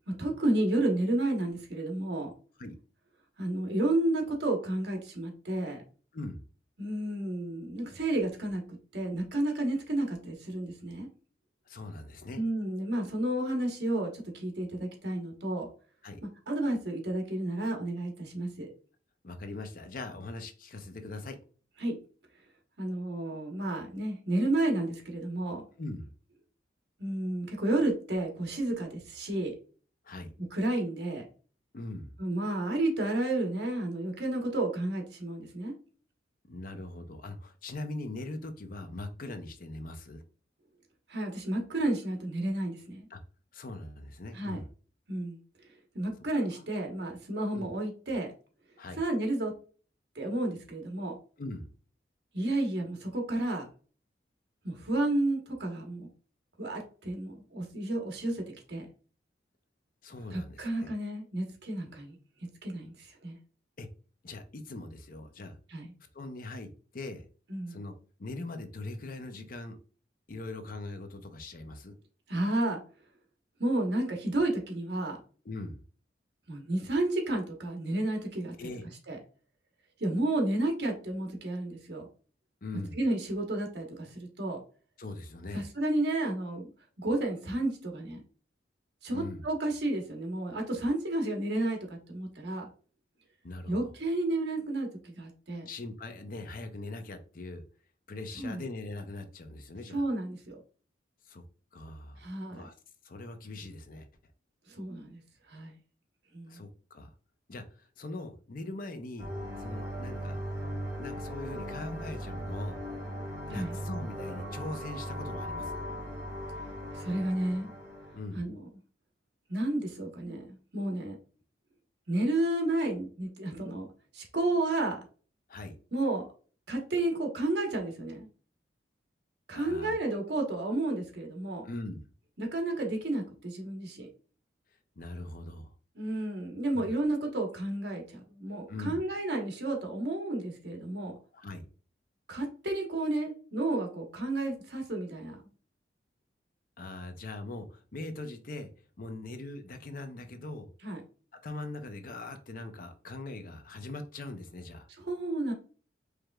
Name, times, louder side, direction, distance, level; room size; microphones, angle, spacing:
voice 1, 0.1-2.3 3.4-5.8 6.8-8.6 8.9-11.1 12.3-15.7 16.5-18.7 21.8-22.0 22.8-25.7 27.0-29.5 30.5-31.2 32.2-35.7 41.1-43.1 44.3-44.6 45.1-45.4 45.9-48.3 49.0-49.5 50.1-51.1 52.3-53.7 54.6-56.1 56.6-58.9 60.3-62.1 62.6-63.4 65.7-65.9 67.5-67.8 72.3-72.8 73.6-75.2 76.5-78.7 79.1-79.2 80.0-82.0 82.9-84.6 85.5-86.7 87.0-88.2 89.0-92.7 93.7-95.6 98.4-98.6 99.9-100.6 102.2-102.6 104.7-105.2 105.5-105.8 106.3-106.6 113.5-113.7 116.9-117.7 118.3-118.6 119.5-120.4 120.7-121.2 122.1-123.9 124.1-125.0 125.9-126.3 126.7-128.3 129.5-131.7 132.4-134.1 135.9-141.1 142.3-145.4 150.8-151.0 155.0-155.5, right 1 dB, 65° right, 1.2 m, -31 dB
voice 2, 11.7-12.4 16.0-16.2 19.2-21.4 25.8-26.1 30.0-30.3 31.7-32.2 36.5-40.2 43.1-43.2 43.5-44.7 47.5-47.7 48.8-49.0 51.4-51.7 60.0-60.7 63.8-63.9 64.2-65.6 66.1-67.3 67.7-67.9 68.2-69.8 70.3-71.9 75.4-75.8 78.6-78.8 82.6-83.0 85.0-85.7 89.1-89.4 93.4-93.9 95.7-97.6 98.1-100.0 101.3-101.4 101.7-102.7 103.0-104.1 106.5-107.1 107.5-109.3 109.6-110.4 111.0-113.0 113.5-115.8 118.1-118.5 125.5-125.8 129.5-130.0 131.6-132.0 135.0-135.7 136.7-136.9 138.7-139.0 141.3-141.7 146.8-148.7 149.0-150.7 151.4-154.9, left 2 dB, 50° left, 0.6 m, -41 dB
sound 1, 109.2-118.2, equal, 20° right, 1.5 m, -38 dB
4.8 x 3.3 x 2.3 m
head